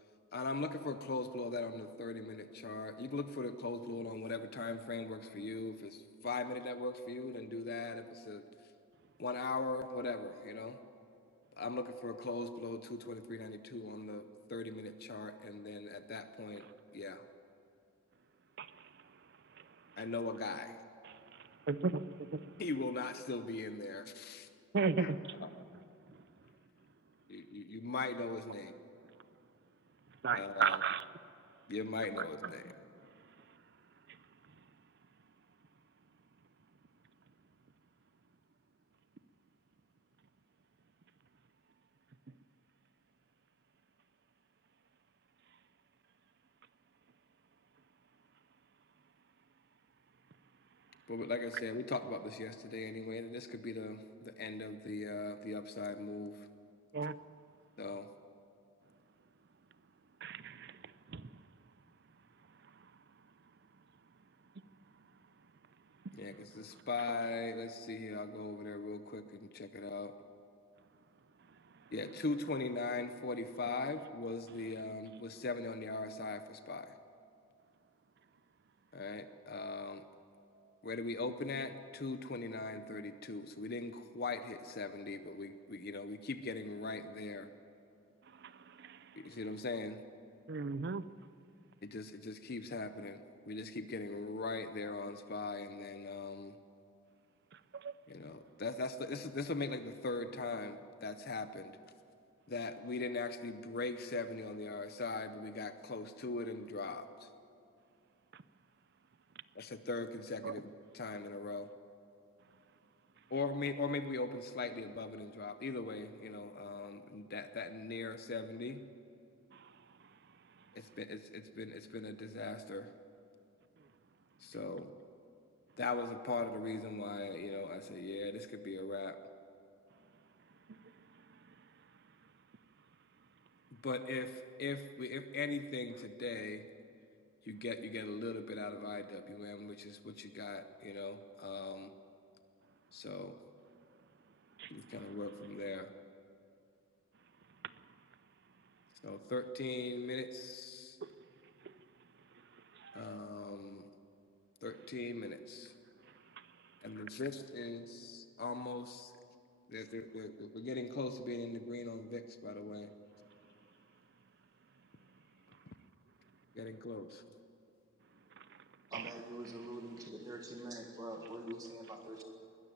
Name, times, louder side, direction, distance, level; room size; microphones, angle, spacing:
voice 1, 0.3-8.4 9.2-10.8 11.6-16.6 16.9-17.3 20.0-20.8 22.6-24.5 25.0-25.1 25.4-25.5 27.3-28.7 30.3-30.8 31.7-32.7 51.1-56.5 57.8-58.1 66.1-70.1 71.9-77.0 78.9-80.0 80.8-87.5 89.2-90.0 91.8-96.6 98.1-101.8 102.5-107.3 109.5-111.7 113.3-118.8 120.7-122.9 124.4-124.9 125.8-129.2 133.7-136.6 137.4-141.9 142.9-143.4 144.7-145.9 149.0-151.0 152.9-153.8 154.6-155.7 156.8-159.1 159.7-162.9 166.5-167.2, left 3 dB, 45° left, 0.7 m, -40 dB
voice 2, 21.7-22.4 24.7-25.2 30.2-31.0 56.9-57.1 60.2-60.8 61.1-61.3 88.4-88.5 88.8-89.0 90.5-91.0 97.8-97.9 110.4-110.5 144.6-144.7 152.8-153.0 168.9-169.1, right 5 dB, 50° right, 0.5 m, -35 dB
voice 3, 168.9-172.2, right 1 dB, 15° right, 1.7 m, -45 dB
21.0 x 13.0 x 9.5 m
head